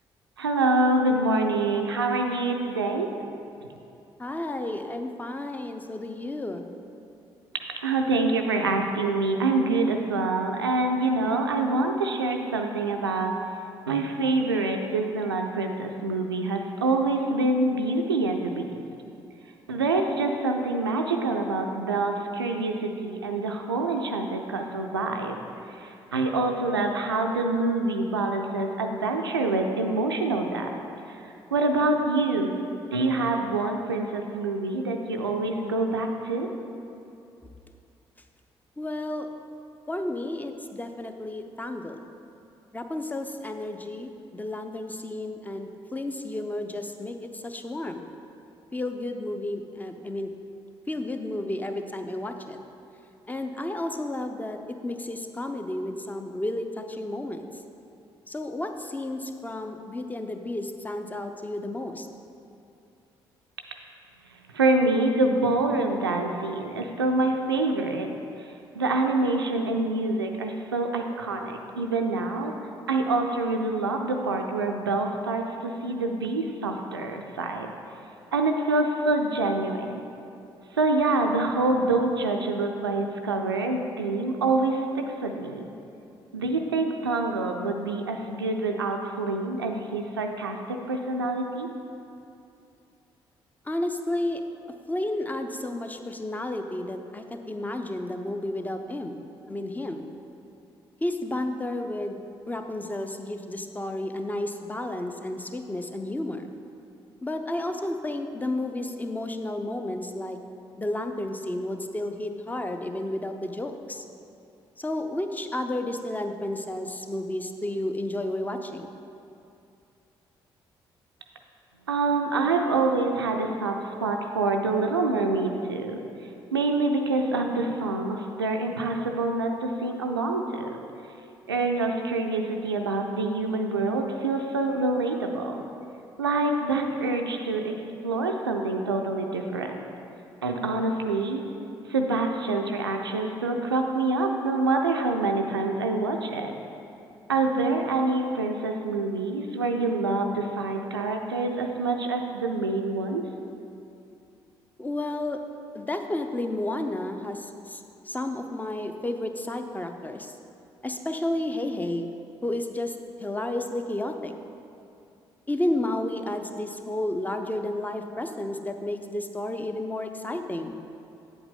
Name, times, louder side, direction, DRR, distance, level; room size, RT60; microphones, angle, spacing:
voice 1, 0.4-3.1 7.8-13.4 13.9-18.8 19.7-25.4 25.7-30.7 31.5-32.5 32.9-36.5 64.5-68.1 68.7-72.5 72.9-77.7 78.3-80.0 80.7-85.7 86.3-91.7 121.9-126.0 126.5-130.8 131.5-135.6 136.2-137.8 138.0-139.9 140.4-141.4 141.9-146.5 147.3-153.2, right 2 dB, 85° right, 3 dB, 0.4 m, -26 dB
voice 2, 4.2-6.7 38.8-39.3 39.9-42.0 42.7-48.0 48.7-50.3 50.9-52.6 53.3-57.5 58.3-62.1 93.7-94.4 94.9-99.2 99.5-100.1 101.0-102.2 102.5-106.5 107.2-110.4 110.8-114.0 114.8-118.9 154.8-155.4 155.7-160.3 160.8-162.1 162.4-164.3 165.5-170.8, left 1 dB, 15° left, 6 dB, 0.7 m, -32 dB
8.5 x 7.9 x 3.7 m, 2.6 s
figure-of-eight pair, 40°, 13 cm